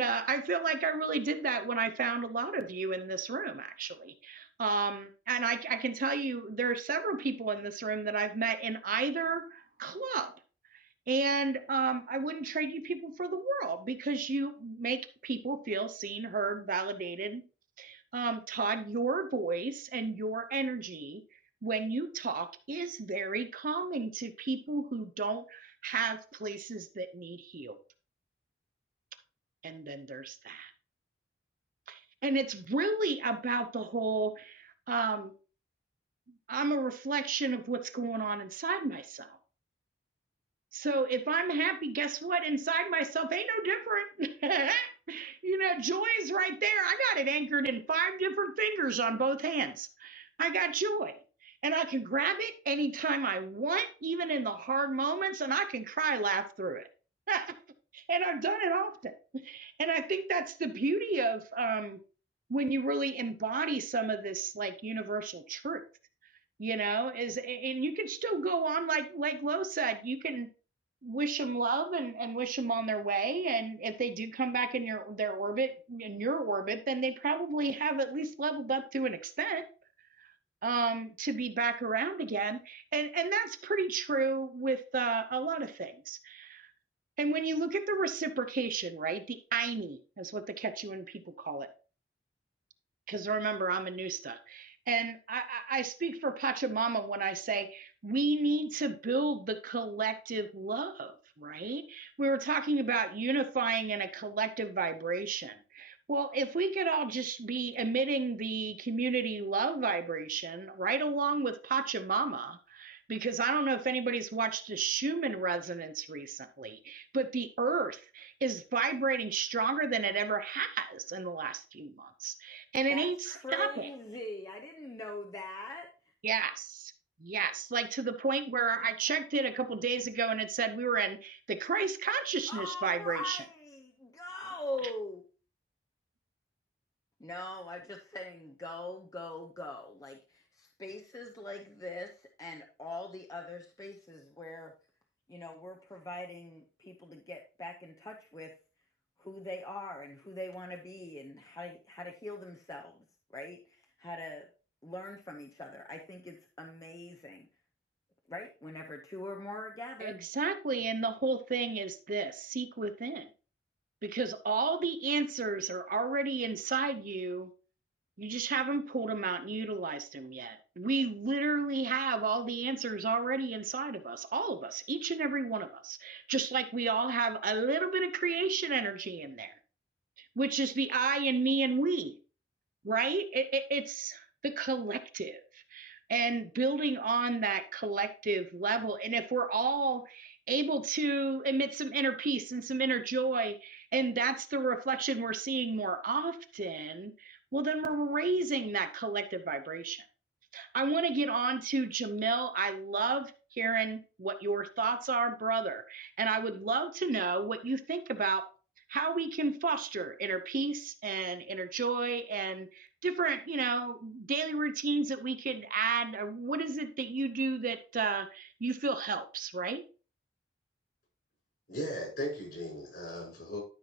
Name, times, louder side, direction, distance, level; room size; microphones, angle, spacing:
voice 1, 0.0-10.3 11.1-17.4 17.8-21.2 21.6-27.8 29.6-30.7 31.9-35.3 36.5-39.3 40.7-51.2 51.4-56.9 57.3-57.5 57.9-59.1 59.4-62.0 62.5-65.8 66.6-70.5 71.0-79.7 80.6-86.7 87.2-91.7 93.1-123.9 126.2-126.9 127.2-133.4 160.0-163.3 164.0-167.5 168.2-179.5 180.4-182.1 182.8-185.4 185.7-200.0 200.5-203.3 203.6-208.5 208.9-219.8, right 4 dB, 50° right, 0.7 m, -32 dB
voice 2, 122.9-125.9 132.5-133.9 134.2-135.2 137.2-144.7 145.3-148.5 149.2-153.0 153.3-154.5 154.8-157.5 158.3-160.2, left 2 dB, 20° left, 0.8 m, -42 dB
voice 3, 221.7-223.6, equal, 60° left, 5.3 m, -37 dB
12.0 x 5.7 x 2.8 m
head